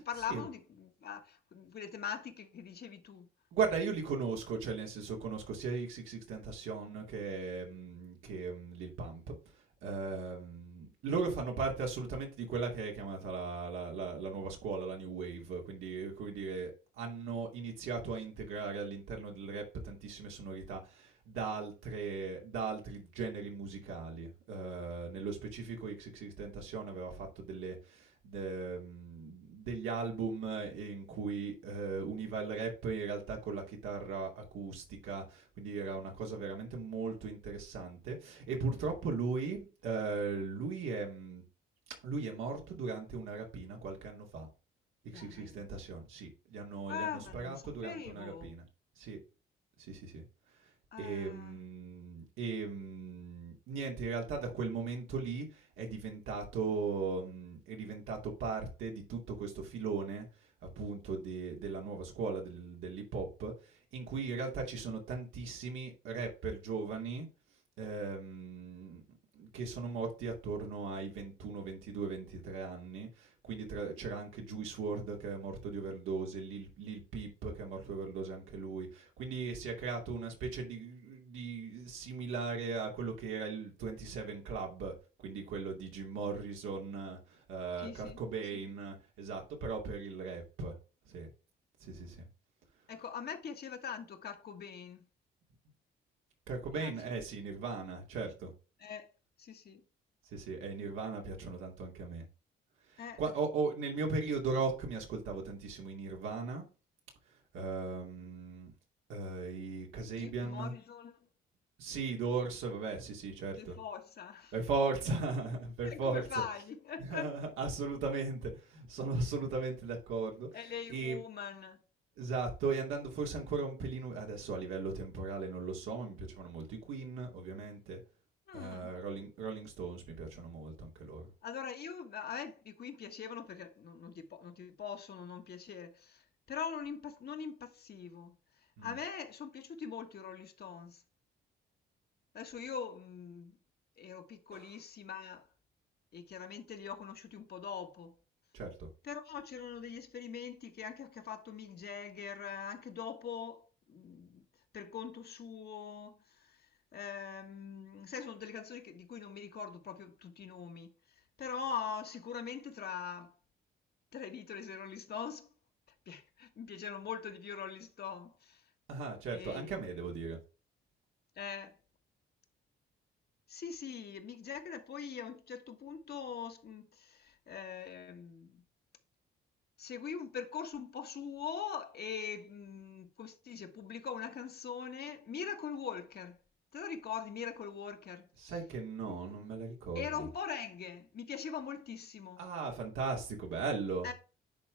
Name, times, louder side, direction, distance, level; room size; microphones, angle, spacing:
voice 1, 0.0-3.3 45.1-45.6 46.9-48.5 50.9-51.6 87.8-88.2 88.5-88.6 92.9-95.0 96.7-96.9 98.8-99.1 99.4-99.8 103.0-103.2 110.2-111.2 113.6-114.5 115.8-117.3 120.5-121.8 128.5-128.9 131.4-136.2 136.5-138.4 138.8-141.0 142.3-143.6 144.0-145.5 146.1-148.1 149.0-154.5 154.7-156.6 156.9-160.9 161.4-163.4 164.1-165.5 166.1-168.6 169.3-169.8 171.4-171.8 173.5-178.6 179.8-186.4 186.7-188.5 189.1-189.4 189.9-192.4 194.0-194.1, left 7 dB, 55° left, 1.4 m, -42 dB
voice 2, 3.5-9.3 9.8-41.4 42.0-44.5 45.1-48.6 49.0-49.2 49.8-50.3 51.0-60.3 60.8-67.3 67.8-69.0 69.3-84.9 85.2-90.8 91.1-91.3 91.8-92.3 96.5-98.5 100.3-102.3 102.9-106.7 107.5-108.7 109.1-110.7 111.8-113.8 114.5-116.2 117.0-121.2 122.2-128.0 128.5-131.3 138.8-139.0 144.5-144.7 148.5-148.9 168.9-170.4 188.4-190.3 192.4-194.1, right 4 dB, 90° right, 2.4 m, -38 dB
10.0 x 4.0 x 3.3 m
cardioid pair, 90°, 20 cm